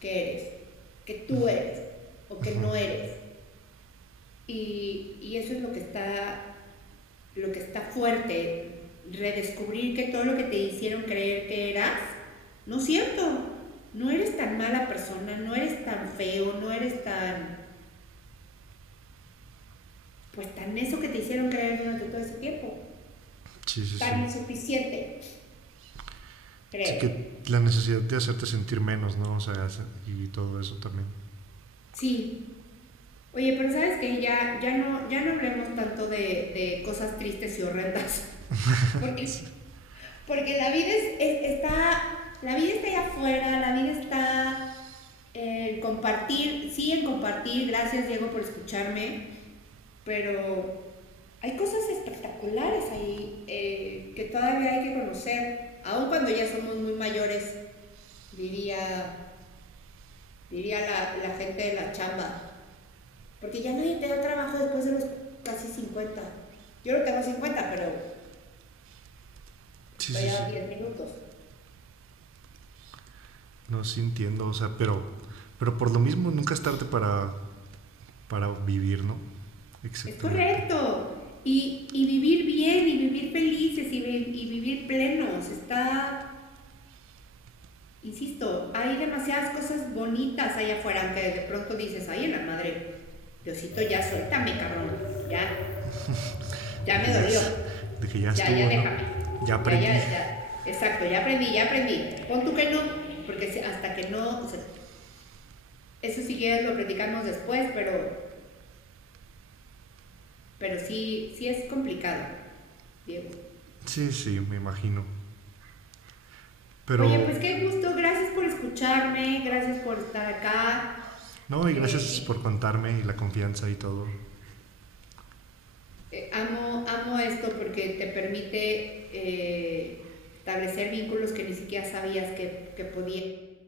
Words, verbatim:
que eres, que tú eres o que no eres. Y, y eso es lo que está, lo que está fuerte, redescubrir que todo lo que te hicieron creer que eras, no es cierto, no eres tan mala persona, no eres tan feo, no eres tan, pues tan eso que te hicieron creer durante todo ese tiempo, sí, sí, tan sí. insuficiente. Creo. Sí, que la necesidad de hacerte sentir menos, ¿no? O sea, y todo eso también. Sí. Oye, pero sabes que ya, ya, no, ya no hablemos tanto de, de cosas tristes y horrendas. Porque, porque la vida es, es, está, la vida está allá afuera, la vida está en compartir, sí en compartir, gracias Diego por escucharme, pero hay cosas espectaculares ahí eh, que todavía hay que conocer, aun cuando ya somos muy mayores, diría, diría la, la gente de la chamba. Porque ya nadie te da trabajo después de los casi cincuenta. Yo no tengo cincuenta, pero sí, estoy sí, a sí. diez minutos. No, sí entiendo, o sea, pero, pero por lo mismo nunca es tarde para, para vivir, ¿no? Es correcto. Y, y vivir bien, y vivir felices, y, y vivir plenos. Está, insisto, hay demasiadas cosas bonitas allá afuera, aunque de pronto dices, ay, en la madre, Diosito, ya suéltame, cabrón, ya, ya me dolió, de que ya, ya, estuvo, ya déjame, ¿no? ya aprendí, ya, ya, ya. Exacto, ya aprendí, ya aprendí, pon tú que no, porque hasta que no, o sea, eso si quieres lo platicamos después, pero, pero sí, sí es complicado, Diego. Sí, sí, me imagino. Pero... Oye, pues qué gusto, gracias por escucharme, gracias por estar acá. No, y gracias eh, por contarme y la confianza y todo. Eh, amo, amo esto porque te permite eh, establecer vínculos que ni siquiera sabías que, que podías.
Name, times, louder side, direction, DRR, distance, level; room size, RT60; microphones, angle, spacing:
voice 1, 0.0-0.5 1.1-1.8 2.3-3.0 4.5-6.4 7.4-12.1 12.7-13.4 13.9-17.5 20.3-22.8 24.0-25.4 26.7-27.0 32.0-32.3 33.3-38.2 38.6-39.3 39.9-42.1 42.4-44.7 45.3-49.2 50.1-50.7 51.4-55.6 55.8-57.5 58.3-59.1 60.5-62.4 63.4-65.1 65.4-66.3 66.8-68.0 70.1-71.1 76.6-76.8 80.1-81.1 81.4-86.2 88.0-92.8 93.4-95.0 95.2-95.6 96.8-97.5 98.3-99.0 99.6-100.3 100.7-103.0 103.3-104.6 106.0-108.1 110.6-112.3 113.1-113.3 113.9-114.0 117.0-120.9 121.7-122.2 126.1-128.8 129.1-129.9 130.5-133.2, left 2 dB, 30° left, 2 dB, 0.6 m, -29 dB
voice 2, 2.4-2.7 23.7-24.2 26.8-27.1 27.5-31.0 38.5-39.4 70.0-70.5 73.7-75.0 75.6-77.3 78.3-79.2 79.9-80.4 95.8-96.8 97.1-97.5 98.1-98.9 99.4-100.2 113.8-115.0 116.9-117.3 119.5-119.6 121.0-121.1 121.5-124.1, right 5 dB, 70° right, 13 dB, 0.3 m, -27 dB
sound 1, 93.7-103.6, left 2 dB, 85° left, 0.8 m, -36 dB
6.9 x 4.4 x 3.5 m, 1.3 s
head